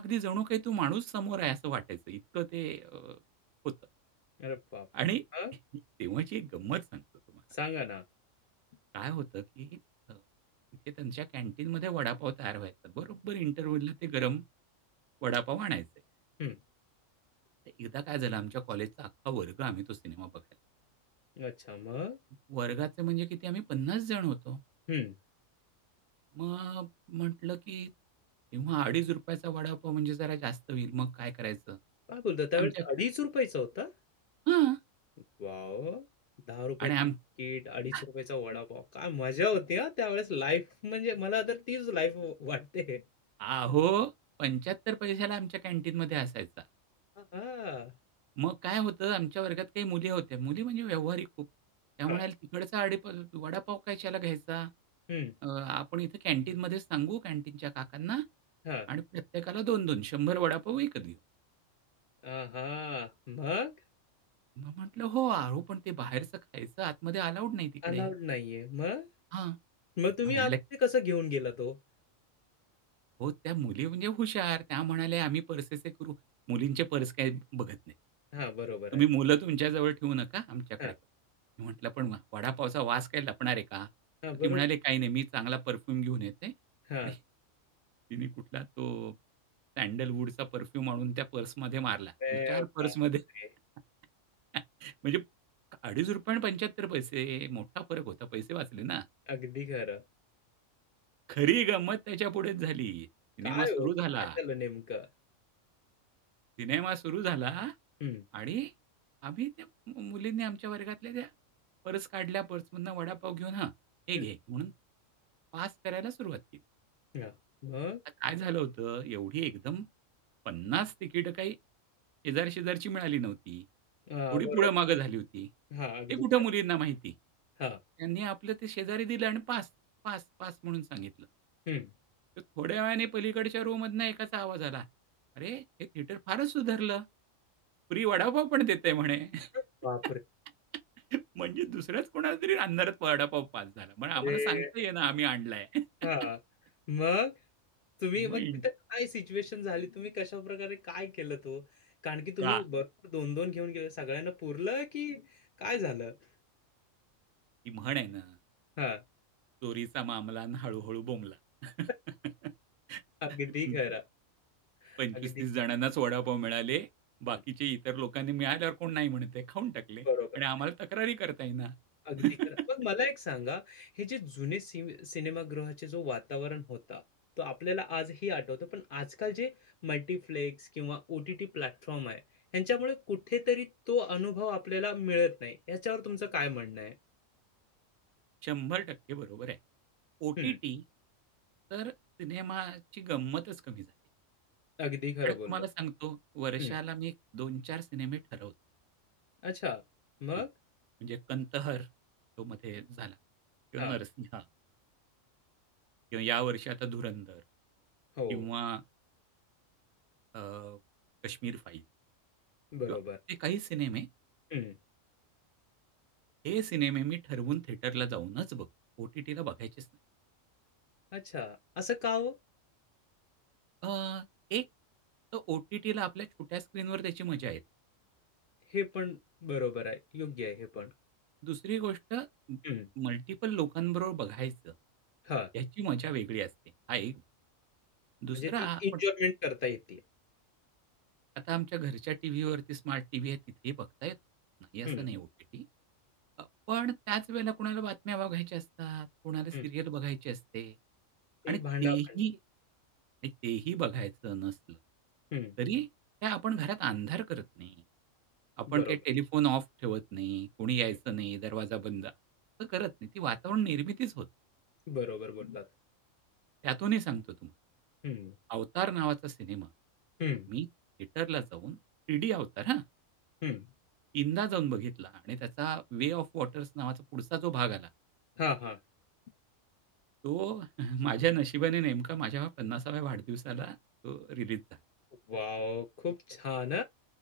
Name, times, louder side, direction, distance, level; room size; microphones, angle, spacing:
voice 1, 0.0-3.2 3.6-3.7 4.9-5.2 6.0-7.0 8.9-9.8 10.1-10.2 11.0-14.4 15.2-15.9 17.8-20.3 22.5-24.6 26.3-27.9 28.5-31.8 32.6-32.8 34.5-34.8 36.8-37.2 37.9-38.0 43.4-44.1 44.4-46.5 48.4-51.5 52.0-54.7 55.4-58.3 58.9-61.2 64.6-66.3 66.5-68.1 69.3-69.6 70.3-70.6 73.2-76.2 76.5-77.8 78.9-80.9 81.6-83.9 84.4-86.5 87.0-87.2 88.1-89.2 89.8-93.2 94.5-95.3 95.8-99.0 101.3-103.1 103.4-104.4 106.6-107.7 108.3-108.7 109.2-111.3 111.8-113.7 114.1-114.7 115.5-116.4 118.2-119.9 120.5-121.6 122.2-123.6 124.3-125.5 126.1-127.1 128.0-129.7 130.0-131.1 132.6-134.9 135.4-135.6 135.9-137.1 137.9-139.5 140.0-140.1 141.1-146.1 148.1-148.6 152.4-152.6 157.7-158.4 159.6-161.4 161.6-161.9 162.4-162.5 162.9-163.0 163.7-163.8 165.0-166.9 167.2-170.1 170.4-171.8 172.2-172.7 188.4-189.6 190.2-190.8 191.7-191.9 192.2-193.9 195.2-198.5 200.4-200.5 201.0-201.9 202.4-203.1 203.7-204.4 206.1-207.4 208.3-208.8 210.3-210.8 211.2-211.8 212.9-213.0 213.3-214.1 216.4-218.7 219.0-219.7 223.8-224.7 225.3-227.6 231.4-232.6 233.0-234.7 235.5-236.5 236.9-237.2 238.2-238.8 241.5-243.4 243.6-244.2 244.7-245.3 245.5-245.6 246.4-250.7 251.5-252.4 253.2-254.5 255.6-255.9 256.2-257.8 258.6-262.1 262.6-264.3 266.6-267.5 268.5-269.7 270.5-270.7 271.2-271.8 272.1-272.8 274.1-277.9 280.2-283.8 284.0-284.6, right 11 dB, 85° right, 1.0 m, -33 dB
voice 2, 4.4-4.9 5.3-5.5 7.5-8.0 16.4-16.6 21.4-22.2 24.9-25.1 32.1-33.9 35.4-36.1 36.5-36.9 37.4-43.0 47.2-47.9 52.0-52.2 55.1-55.3 58.7-58.9 62.2-63.7 67.8-69.1 70.0-70.5 70.8-71.8 78.3-79.0 80.8-80.9 84.2-84.6 86.9-87.1 92.2-92.9 93.3-93.5 99.3-100.0 103.4-105.1 108.0-108.2 114.1-114.3 117.1-117.3 117.6-118.0 124.1-124.7 125.7-126.2 127.6-127.8 131.7-131.9 139.8-140.2 144.2-144.7 146.0-146.4 146.9-147.3 148.0-151.6 152.0-156.1 158.8-159.0 163.2-164.0 164.8-165.3 170.1-170.4 172.1-172.2 172.8-177.0 177.4-179.5 179.8-182.2 182.5-186.9 190.4-190.6 194.8-195.6 196.6-196.8 199.4-199.8 200.2-200.5 203.8-204.0 208.2-208.5 212.7-213.2 214.5-214.8 221.1-222.4 228.7-230.9 232.6-232.9 235.2-235.5 238.3-240.0 244.9-245.1 249.5-249.6 251.4-252.2 255.3-255.6 258.7-259.0 264.9-265.7 268.0-268.3 270.2-270.5 273.4-273.7 278.4-278.8 285.3-286.8, left 5 dB, 60° left, 0.6 m, -34 dB
2.8 x 2.7 x 3.6 m
omnidirectional pair, 1.4 m